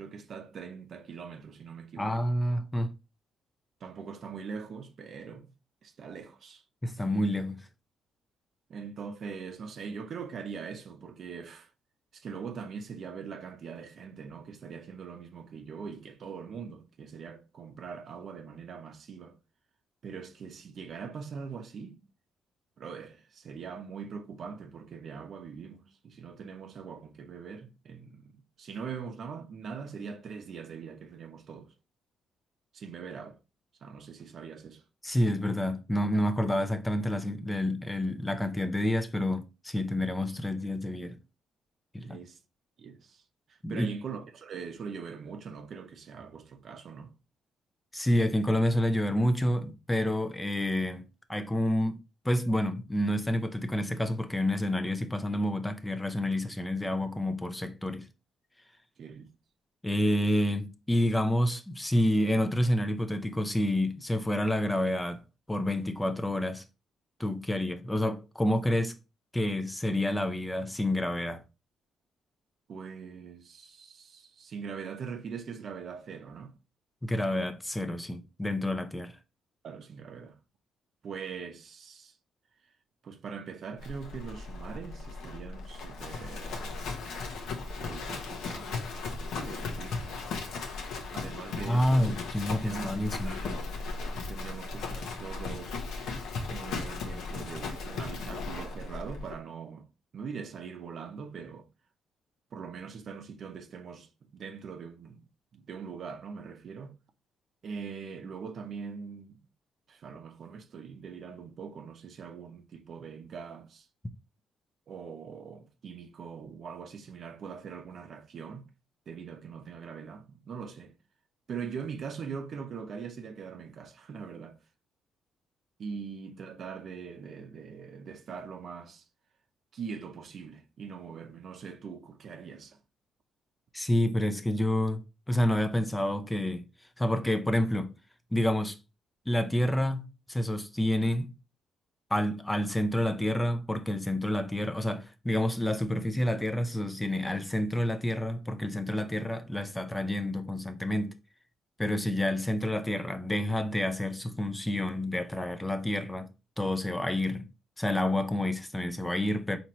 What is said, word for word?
creo que está a treinta kilómetros, si no me equivoco. Ah, mm, Tampoco está muy lejos, pero está lejos. está muy lejos. Entonces, no sé, yo creo que haría eso, porque uf, es que luego también sería ver la cantidad de gente, ¿no? Que estaría haciendo lo mismo que yo y que todo el mundo, que sería comprar agua de manera masiva. Pero es que si llegara a pasar algo así, brother, sería muy preocupante porque de agua vivimos. Y si no tenemos agua con qué beber, en... si no bebemos nada, nada sería tres días de vida que tendríamos todos, sin beber agua. O sea, no sé si sabías eso. Sí, es verdad. No, no me acordaba exactamente la, ci- del- el- la cantidad de días, pero sí, tendremos tres días de vida. ¿Verdad? Tres días. Pero allí en Y Colombia suele, suele llover mucho, no creo que sea vuestro caso, ¿no? sí, aquí en Colombia suele llover mucho, pero eh, hay como un, pues bueno, no es tan hipotético en este caso porque hay un escenario así pasando en Bogotá que hay racionalizaciones de agua como por sectores. Que Eh, y digamos, si en otro escenario hipotético, si se fuera la gravedad por veinticuatro horas, ¿tú qué harías? O sea, ¿cómo crees que sería la vida sin gravedad? Pues sin gravedad te refieres que es gravedad cero, ¿no? Gravedad cero, sí, dentro de la Tierra. Claro, sin gravedad. Pues, pues para empezar, creo que los mares estarían súper destruidos. Además de eso, Ah, yo no pensaba en eso. tendríamos que estar todos eh, dentro de un habitáculo cerrado para no, no diré salir volando, pero por lo menos estar en un sitio donde estemos dentro de un, de un lugar, ¿no? Me refiero. Eh, luego también, a lo mejor me estoy delirando un poco, no sé si algún tipo de gas o químico o algo así similar puede hacer alguna reacción debido a que no tenga gravedad, no lo sé. Pero yo en mi caso, yo creo que lo que haría sería quedarme en casa, la verdad, y tratar de, de, de, de estar lo más quieto posible y no moverme. No sé tú qué harías. Sí, pero es que yo, o sea, no había pensado que, o sea, porque, por ejemplo, digamos, la Tierra se sostiene al, al centro de la Tierra porque el centro de la Tierra, o sea, digamos, la superficie de la Tierra se sostiene al centro de la Tierra porque el centro de la Tierra la está atrayendo constantemente. Pero si ya el centro de la Tierra deja de hacer su función de atraer la Tierra, todo se va a ir. O sea, el agua, como dices, también se va a ir, pero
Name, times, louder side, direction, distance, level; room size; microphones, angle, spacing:
voice 1, 0.0-2.2 3.8-5.5 5.8-6.6 8.7-11.7 12.1-19.4 20.0-22.0 22.8-31.7 32.7-33.4 33.8-34.8 42.0-42.4 42.8-43.2 43.5-47.1 59.0-59.3 72.7-76.6 79.6-80.4 81.0-82.2 83.0-86.9 87.8-88.8 89.1-90.1 91.1-92.1 92.6-93.0 93.2-93.6 94.3-95.8 96.5-99.9 100.1-101.7 102.5-105.2 105.5-106.9 107.6-109.4 109.9-113.9 114.9-118.7 119.1-121.0 121.5-124.6 125.8-129.0 129.7-132.8, right 6 dB, 55° right, 0.6 m, -42 dB
voice 2, 2.0-2.9 6.8-7.7 35.0-41.2 41.9-42.2 43.6-43.9 47.9-51.0 51.3-52.0 52.2-58.1 59.8-65.2 65.5-66.6 67.2-68.9 69.3-71.4 77.0-79.1 91.6-93.4 133.7-135.0 135.3-136.6 137.0-137.9 138.3-138.8 139.3-141.3 142.1-151.1 151.8-156.3 156.6-157.5 157.8-159.6, left 1 dB, 10° left, 0.5 m, -29 dB
Livestock farm animals working animals, 83.8-99.3, left 3 dB, 80° left, 0.9 m, -37 dB
4.3 x 2.9 x 3.0 m
cardioid pair, 90°, 0 cm